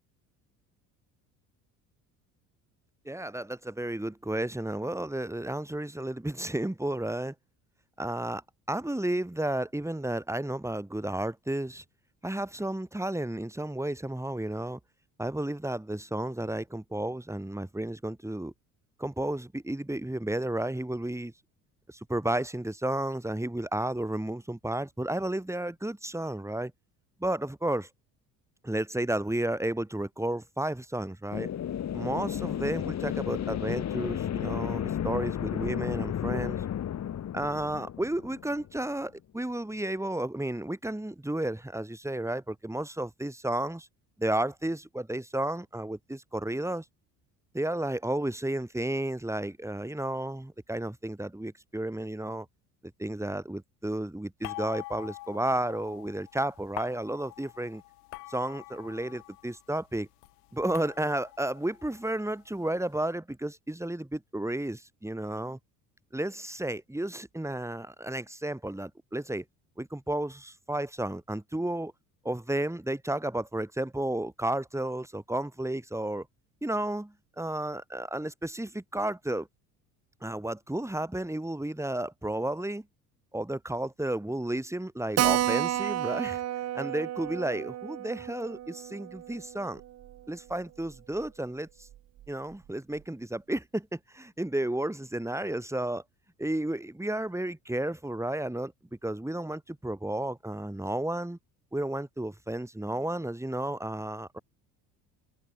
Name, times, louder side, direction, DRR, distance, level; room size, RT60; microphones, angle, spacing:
voice 1, 3.0-7.3 8.0-8.4 8.7-11.8 12.2-14.8 15.2-18.5 19.0-21.3 21.9-26.7 27.2-27.9 28.6-31.5 31.9-36.6 37.3-43.9 44.2-46.8 47.5-52.5 52.8-57.8 58.3-60.1 60.5-65.6 66.1-69.4 69.8-71.9 72.2-76.3 76.6-79.5 80.2-82.8 83.3-86.4 86.7-89.8 90.3-91.9 92.3-96.0 96.4-98.7 99.0-101.4 101.7-104.4, right 1 dB, 5° right, 6.3 m, -32 dB
sound 1, 31.3-38.9, left 10 dB, 35° left, 1.4 m, -33 dB
sound 2, 54.4-59.7 60.0-62.8, left 22 dB, 70° left, 3.2 m, -45 dB
Keyboard (musical), 85.2-90.2 90.5-90.6 90.9-91.0 91.2-91.3 91.9-92.2, right 12 dB, 35° right, 0.7 m, -31 dB
open air
figure-of-eight pair, 60°, 47 cm